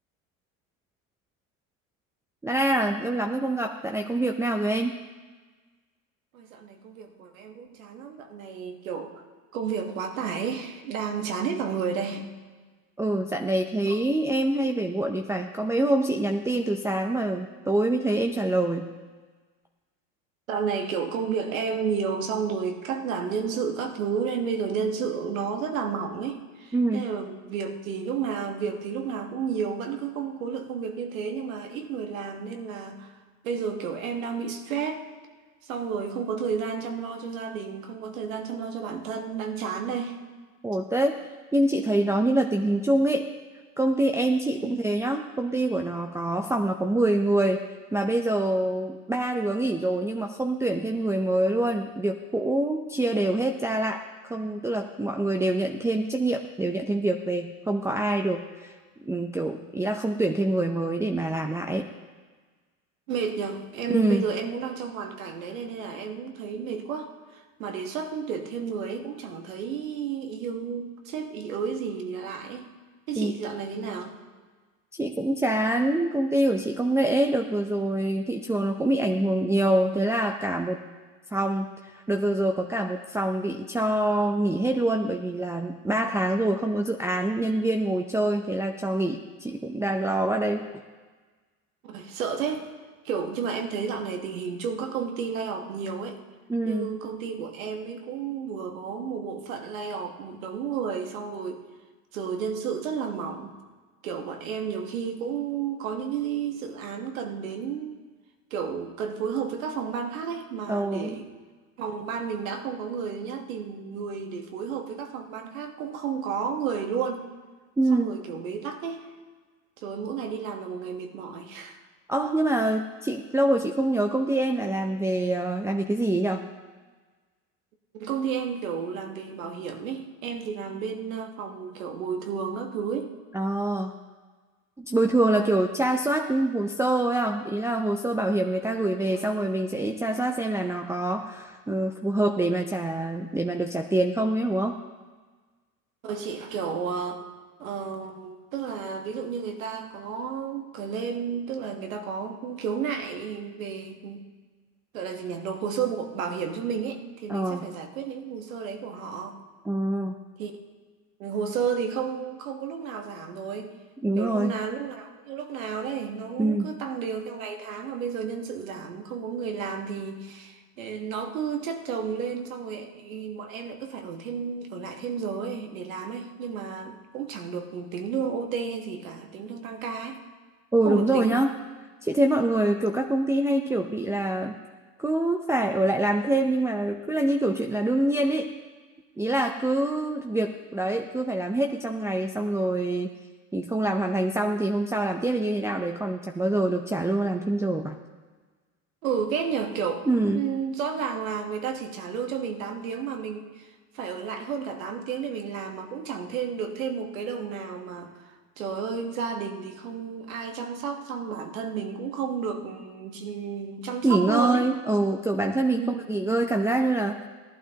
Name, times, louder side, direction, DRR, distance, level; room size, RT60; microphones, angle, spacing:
voice 1, 2.4-5.0 13.0-18.9 26.7-27.1 40.6-41.2 41.5-43.3 43.8-47.6 47.9-54.0 54.3-58.7 59.0-61.9 63.9-64.2 73.2-73.3 74.9-80.8 81.3-90.7 96.5-96.9 110.7-111.2 117.8-118.1 122.1-126.4 133.3-133.9 134.8-144.8 157.3-157.7 159.7-160.1 164.0-164.5 166.4-166.7 180.7-181.5 182.0-184.5 185.0-188.5 189.2-193.1 193.5-198.0 200.1-200.5 214.0-217.2, right 1 dB, 5° right, 3 dB, 0.6 m, -25 dB
voice 2, 6.3-9.2 9.5-12.3 20.5-33.1 33.4-35.0 35.6-40.2 44.6-44.8 63.1-72.7 73.1-74.1 91.8-92.7 93.0-96.2 96.6-101.7 102.1-103.5 104.0-108.0 108.5-111.3 111.8-117.2 117.9-119.1 119.8-121.8 127.9-133.1 139.0-139.3 146.0-147.3 147.6-154.3 154.9-159.4 160.4-160.5 161.2-163.8 164.2-180.2 180.8-181.4 199.0-200.1 200.3-203.7 203.9-208.3 208.6-214.7 215.7-216.1, right 6 dB, 80° right, 5 dB, 1.4 m, -32 dB
18.0 x 11.5 x 2.9 m, 1.4 s
hypercardioid pair, 85°, 40 cm